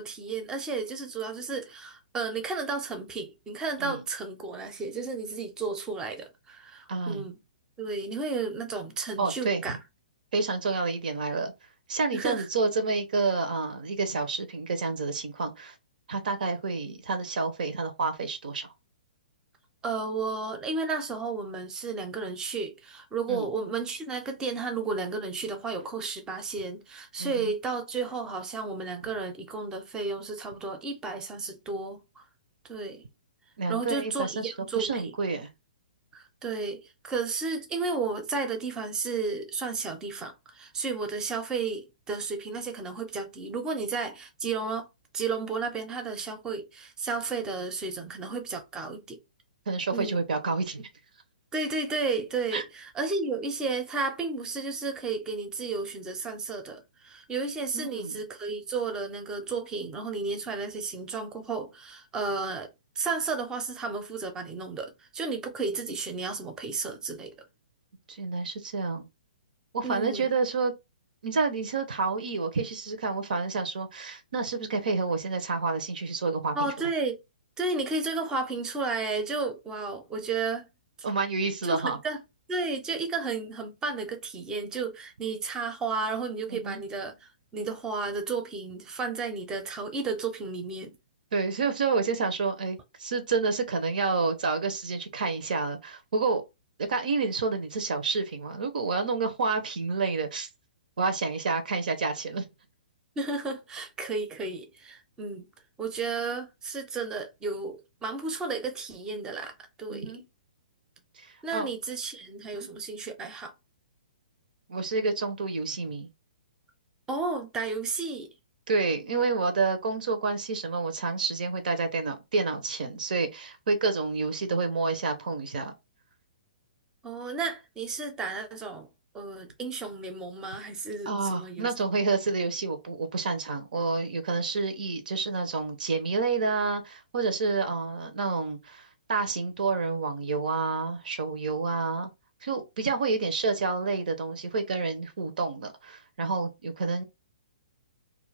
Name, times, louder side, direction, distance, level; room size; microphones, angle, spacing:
voice 1, 0.0-7.4 7.8-9.8 12.1-12.5 19.8-32.2 32.7-33.0 33.7-35.0 36.1-44.9 45.1-49.2 49.9-50.2 51.5-62.7 63.0-67.4 69.8-70.3 76.5-77.2 77.6-80.7 81.6-82.2 82.5-90.9 103.2-105.5 105.8-110.1 111.4-113.5 117.1-118.3 127.0-128.9 129.1-131.7, right 4 dB, 15° right, 0.5 m, -33 dB
voice 2, 6.9-7.3 9.2-9.8 10.3-11.5 11.9-15.7 16.1-18.7 23.3-23.5 27.2-27.5 33.6-35.5 49.7-50.9 52.5-52.7 57.7-58.2 68.1-69.1 69.7-70.7 71.2-76.7 81.0-82.0 86.5-86.8 91.3-96.4 96.9-100.5 101.0-102.5 109.9-110.2 111.1-111.7 112.5-112.7 114.7-116.1 118.7-125.7 131.1-142.1 142.4-147.0, right 4 dB, 75° right, 0.6 m, -29 dB
2.4 x 2.2 x 3.2 m
hypercardioid pair, 140°, 5 cm